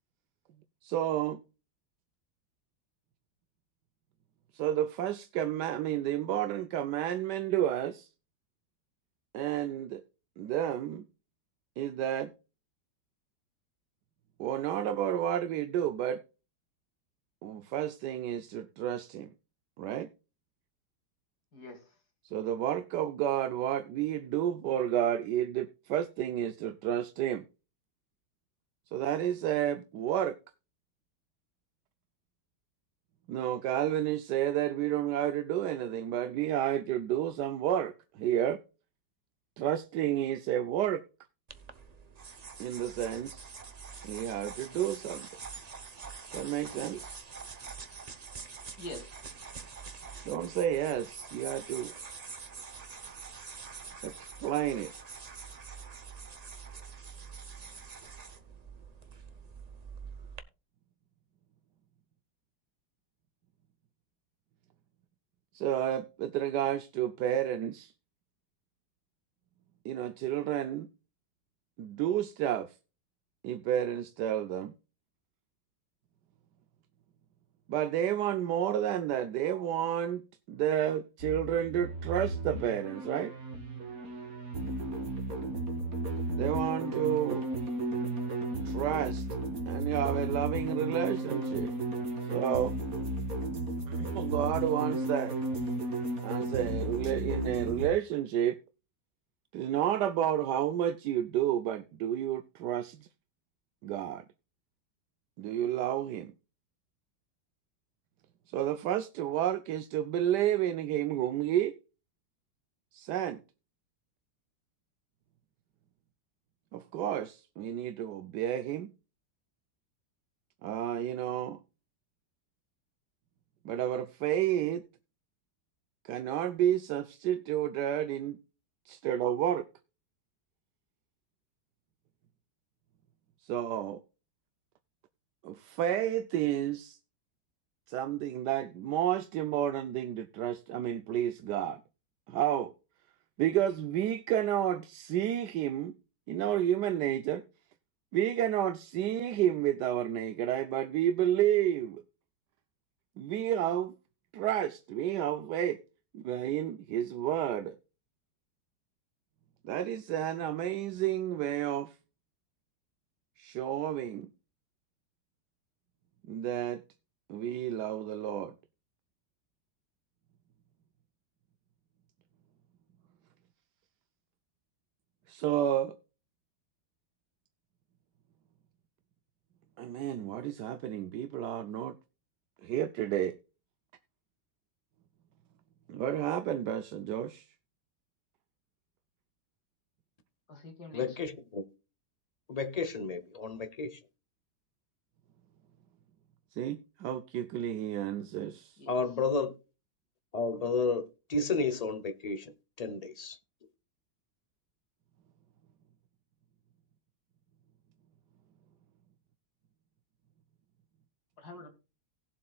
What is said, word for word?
So, so the first command, I mean, the important commandment to us and them is that, well, not about what we do, but first thing is to trust Him, right? Yes. So the work of God, what we do for God, is the first thing is to trust Him. So that is a work. No, Calvinists say that we don't have to do anything, but we have to do some work here. Trusting is a work in the sense we have to do something. That makes sense? Yes. Don't say yes. You have to explain it. So, uh, with regards to parents, you know, children do stuff if parents tell them. But they want more than that. They want the children to trust the parents, right? They want to trust and have a loving relationship. So, God wants that. As a, in a relationship, it is not about how much you do, but do you trust God? Do you love Him? So the first work is to believe in Him whom He sent. Of course, we need to obey Him. Uh, you know, but our faith cannot be substituted instead of work. So, faith is something that most important thing to trust, I mean, please God. How? Because we cannot see Him in our human nature. We cannot see Him with our naked eye, but we believe. We have trust. We have faith in His word. That is an amazing way of showing that we love the Lord. So, man, what is happening? People are not here today. What happened, Pastor Josh? Vacation. Vacation maybe, on vacation. See how quickly he answers. Our brother, our brother Tyson is on vacation, ten days. What happened?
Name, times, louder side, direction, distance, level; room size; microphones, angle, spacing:
voice 1, 0.8-1.4 4.5-8.1 9.3-10.0 10.4-11.0 11.8-12.3 14.4-16.2 17.4-19.3 19.8-20.1 22.2-27.4 28.9-30.3 33.3-38.6 39.6-41.0 42.6-43.5 44.0-45.3 46.3-47.2 50.3-51.9 54.0-54.1 54.4-54.9 65.5-67.9 69.8-70.9 71.8-72.7 73.4-74.7 77.7-83.3 86.3-87.5 88.6-89.3 89.7-91.7 92.3-92.7 93.9-95.3 96.2-98.6 99.5-103.1 103.8-104.2 105.4-106.3 108.5-111.7 112.9-113.4 116.7-118.9 120.6-121.6 123.6-124.8 126.0-128.4 128.9-129.6 133.4-134.0 135.4-137.0 137.9-141.8 142.3-142.7 143.4-145.9 146.3-147.4 148.1-152.0 153.2-153.9 154.3-155.8 156.1-157.8 159.6-161.9 163.4-164.3 166.3-166.8 167.3-168.5 175.3-175.9 179.8-182.0 182.6-183.3 185.9-187.4 196.6-198.7, right 11 dB, 85° right, 1.3 m, -31 dB
voice 2, 21.5-21.9 48.8-49.1 190.5-191.2 198.8-199.0 211.4-211.7, left 1 dB, 70° left, 2.8 m, -45 dB
sound 1, 41.5-60.4, right 5 dB, 35° right, 0.7 m, -46 dB
sound 2, 81.2-97.9, right 2 dB, 55° right, 2.7 m, -34 dB
voice 3, 190.9-191.6 192.5-194.0 198.9-199.5 200.3-202.5 202.8-203.4, left 4 dB, 35° left, 0.6 m, -32 dB
18.5 x 7.5 x 2.3 m
omnidirectional pair, 1.8 m